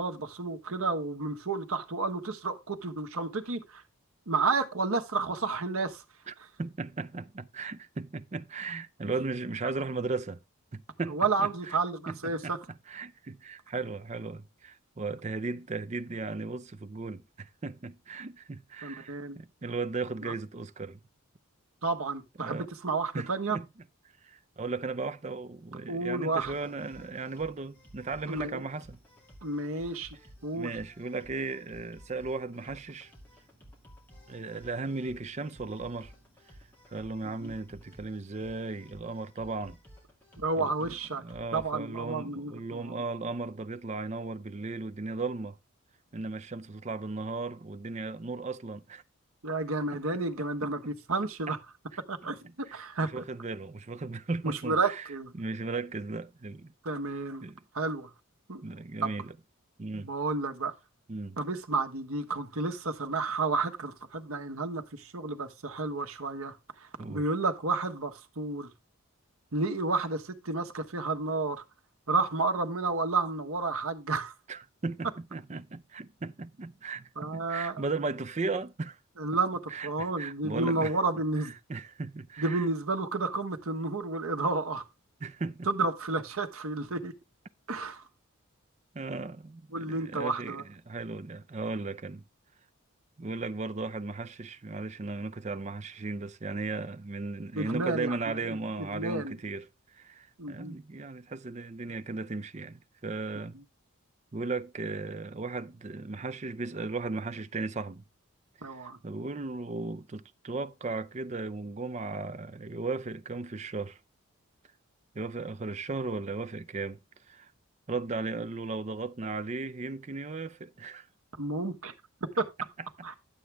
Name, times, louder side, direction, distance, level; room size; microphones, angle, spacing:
voice 1, 0.0-3.8 4.3-6.0 11.1-12.6 18.8-19.4 20.2-20.3 21.8-23.6 25.9-26.5 28.3-28.6 29.4-30.2 30.4-30.7 37.2-37.5 40.4-41.2 41.5-43.0 49.4-51.6 52.1-53.2 54.4-55.3 56.8-57.5 57.7-58.1 58.5-58.6 59.0-59.1 59.9-60.7 61.4-68.7 69.5-71.6 72.1-74.3 77.2-77.8 79.2-81.5 82.4-84.8 85.6-87.1 87.7-88.1 89.7-90.6 97.5-99.4 100.4-100.7 103.5-103.6 108.6-109.0 121.4-121.9 122.4-122.5 123.0-123.2, right 3 dB, 75° right, 1.2 m, -31 dB
voice 2, 6.3-10.4 10.7-11.8 12.1-12.5 12.9-21.0 22.4-22.7 23.1-23.7 24.2-29.0 30.5-33.1 34.3-36.1 36.9-39.8 40.6-40.9 41.2-45.6 46.1-49.0 50.6-50.7 51.9-52.0 52.7-55.1 55.3-56.7 57.4-57.6 58.6-59.3 59.8-60.1 61.1-61.4 67.0-67.2 74.5-79.0 79.7-80.9 81.7-82.7 85.2-85.9 88.9-90.6 90.9-92.2 93.2-103.5 104.3-108.0 108.6-114.0 115.1-117.0 117.3-117.5 117.9-121.1, right 3 dB, 30° right, 0.5 m, -36 dB
sound 1, 26.4-41.7, equal, 10° left, 2.4 m, -55 dB
11.0 x 7.4 x 3.4 m
head